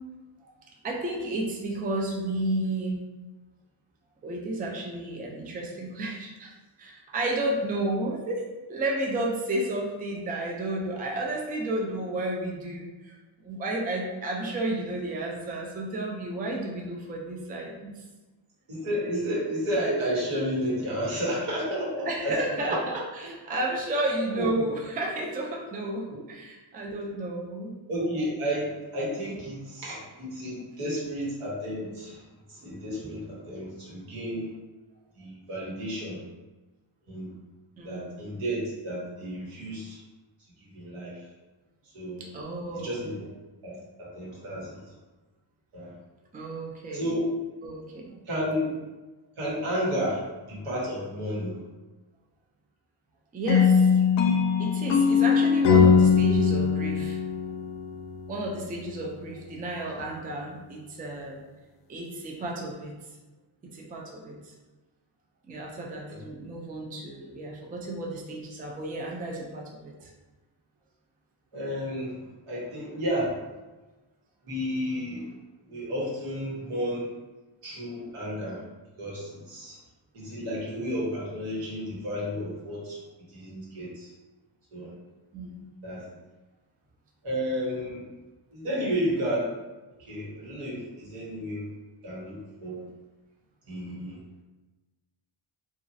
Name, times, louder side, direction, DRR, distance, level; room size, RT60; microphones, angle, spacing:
voice 1, 0.8-3.0 4.2-6.5 6.8-8.4 8.7-13.1 13.4-18.0 22.1-27.7 37.8-38.1 42.2-43.2 46.3-47.2 47.6-48.2 53.3-54.0 54.6-57.2 58.3-61.4 61.9-62.9 63.7-64.5 65.5-70.1 85.3-85.7, right 1 dB, 20° right, -1 dB, 0.4 m, -32 dB
voice 2, 18.7-22.7 24.3-24.4 27.9-34.5 35.1-36.2 37.1-37.3 37.8-40.0 40.6-41.3 41.8-42.3 42.7-43.3 43.6-43.7 44.0-44.9 45.7-45.9 46.9-47.2 48.2-48.8 49.4-51.6 66.1-66.2 71.5-73.4 74.4-75.3 75.6-77.1 77.6-78.6 79.0-79.8 80.1-83.0 83.3-84.1 84.7-84.9 85.8-86.0 87.2-88.1 88.5-89.5 90.0-91.7 92.0-92.8 93.7-94.2, equal, 85° right, -6 dB, 1.3 m, -32 dB
sound 1, 53.5-58.4, left 6 dB, 60° left, 0.5 m, -21 dB
2.9 x 2.4 x 2.6 m, 1.2 s
cardioid pair, 110°, 49 cm